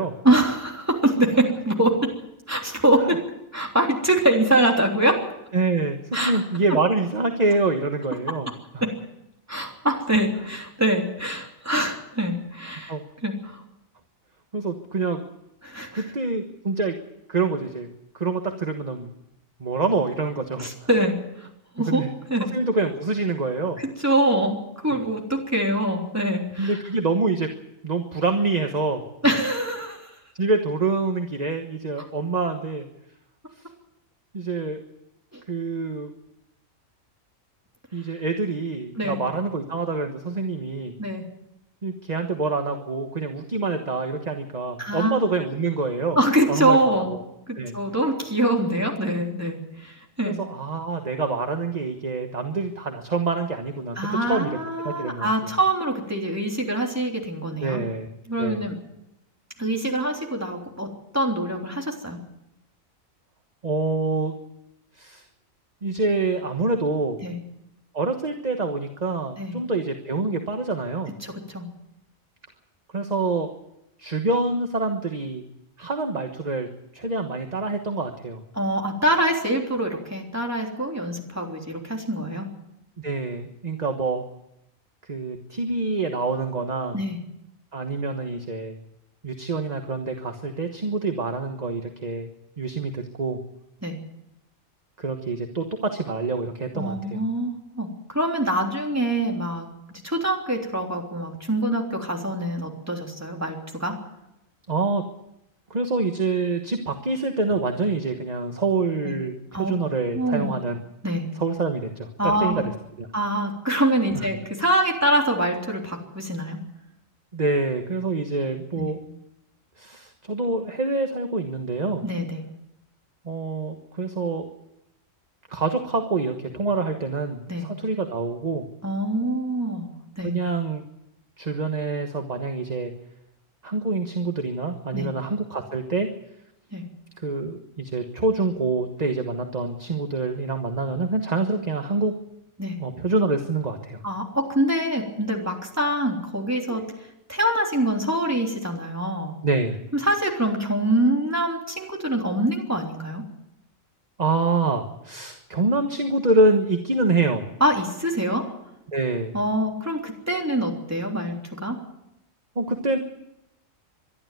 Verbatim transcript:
네. 뭘 뭘 말투가 이상하다고요? 예. "선생님 이게 말을 이상하게 해요." 이러는 거예요. 네. 아 네. 네. 네. 그래서 그 그래서 그냥 그때 진짜 그런 거죠 이제. 그런 거 딱 들으면은 "뭐라노?" 이러는 거죠. 네. 근데 어 네. 선생님도 그냥 웃으시는 거예요. 그쵸. 그걸 뭐 어떡해요. 네. 근데 그게 너무 이제 너무 불합리해서 집에 돌아오는 길에 이제 엄마한테 이제 그 이제 애들이 "나 네. 말하는 거 이상하다." 그랬는데 선생님이 네. 이 "걔한테 뭘 안 하고 그냥 웃기만 했다." 이렇게 하니까 아. 엄마도 그냥 웃는 거예요, 아 아무 말도 안 그쵸. 하고. 네. 그쵸. 너무 귀여운데요. 네 네. 그래서 네. '아 내가 말하는 게 이게 남들이 다 나처럼 말하는 게 아니구나.' 그때 처음 이렇게 깨닫게 된 아. 것 아 같아요. 처음으로 그때 이제 의식을 하시게 된 거네요. 네. 네. 그러면은 의식을 하시고 나고 어떤 노력을 하셨어요? 어 이제 아무래도 네. 어렸을 때다 보니까 좀 네. 더 이제 배우는 게 빠르잖아요. 그쵸, 그쵸. 그래서 주변 사람들이 하는 말투를 최대한 많이 따라 했던 것 같아요. 어 아 따라 했어요? 일부러 이렇게 따라 했고 연습하고 이제 이렇게 하신 거예요? 네. 그러니까 뭐 그 티비에 나오는 거나 네. 아니면은 이제 유치원이나 그런 데 갔을 때 친구들이 말하는 거 이렇게 유심히 듣고 네. 그렇게 이제 또 똑같이 말하려고 이렇게 했던 것 같아요. 어. 그러면 나중에 막 이제 초등학교에 들어가고 막 중고등학교 가서는 어떠셨어요? 말투가? 아 그래서 이제 집 밖에 있을 때는 완전히 이제 그냥 네. 서울 표준어를 어. 사용하는 네. 서울 사람이 됐죠. 아. 깍쟁이가 됐습니다. 아 그러면 이제 그 상황에 따라서 말투를 바꾸시나요? 네. 그래서 이제 네. 뭐 저도 해외에 살고 있는데요. 네네. 어 그래서 가족하고 이렇게 통화를 할 때는 네. 사투리가 나오고 어. 네. 그냥 주변에서 만약에 이제 한국인 친구들이나 네. 아니면은 한국 갔을 때 네. 그 이제 초, 중, 고 때 이제 만났던 친구들이랑 만나면은 그냥 자연스럽게 그냥 한국 어 네. 표준어를 쓰는 것 같아요. 아 어 근데 근데 막상 거기서 태어나신 건 서울이시잖아요. 네. 그럼 사실 그럼 경남 친구들은 없는 거 아닌가요? 아 경남 친구들은 있기는 해요. 아 있으세요? 네. 어 그럼 그때는 어때요 말투가? 어 그때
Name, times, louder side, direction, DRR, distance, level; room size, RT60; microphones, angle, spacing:
voice 1, 0.2-2.1 2.5-3.2 3.5-5.2 6.1-6.3 8.8-8.9 9.5-12.9 13.2-13.6 15.6-16.0 20.6-21.5 21.7-22.0 22.3-22.5 23.8-26.8 29.2-30.1 35.3-35.4 39.0-39.2 41.0-41.2 44.8-45.2 46.2-47.1 47.5-50.4 54.0-57.8 58.3-58.8 59.6-60.9 61.1-62.2 67.2-67.4 69.4-69.6 71.2-71.7 78.5-82.5 86.9-87.2 93.8-94.0 96.7-97.9 98.1-99.7 100.0-104.0 109.0-109.1 109.5-109.7 110.1-110.5 111.0-111.3 112.2-112.6 113.1-116.6 118.8-118.9 122.0-122.4 127.5-127.7 128.8-130.4 134.9-135.1 136.7-136.8 142.6-142.8 144.0-146.8 147.3-149.3 149.9-153.2 157.6-158.4 159.3-161.8, right 1 dB, 10° right, 0 dB, 3.3 m, -24 dB
voice 2, 5.5-8.5 12.9-13.0 14.5-15.2 15.9-17.0 17.3-17.9 18.1-19.1 19.6-20.9 21.9-22.1 22.5-23.8 24.9-25.0 26.6-27.5 27.8-29.0 30.4-32.9 33.6-33.7 34.3-34.8 35.5-36.1 37.9-40.9 41.8-46.2 46.5-47.2 47.6-47.7 50.2-54.6 54.8-55.5 57.6-58.1 58.4-58.6 63.6-64.3 64.9-65.2 65.8-67.2 67.9-71.1 72.9-73.5 74.0-75.5 75.8-76.7 76.9-78.4 83.0-84.2 85.1-87.0 87.7-88.8 89.2-92.3 92.6-93.4 95.0-97.2 104.7-105.0 105.7-110.8 111.3-112.7 113.0-113.1 114.1-114.3 117.3-119.0 119.8-122.0 123.2-124.5 125.5-128.6 130.2-130.8 131.4-132.9 133.6-136.1 137.2-142.1 142.8-144.0 146.7-146.8 149.4-149.8 154.2-157.5 158.9-159.3 162.5-163.0, right 3 dB, 30° right, 5 dB, 1.4 m, -26 dB
23.5 x 12.0 x 9.3 m, 0.86 s
omnidirectional pair, 1.4 m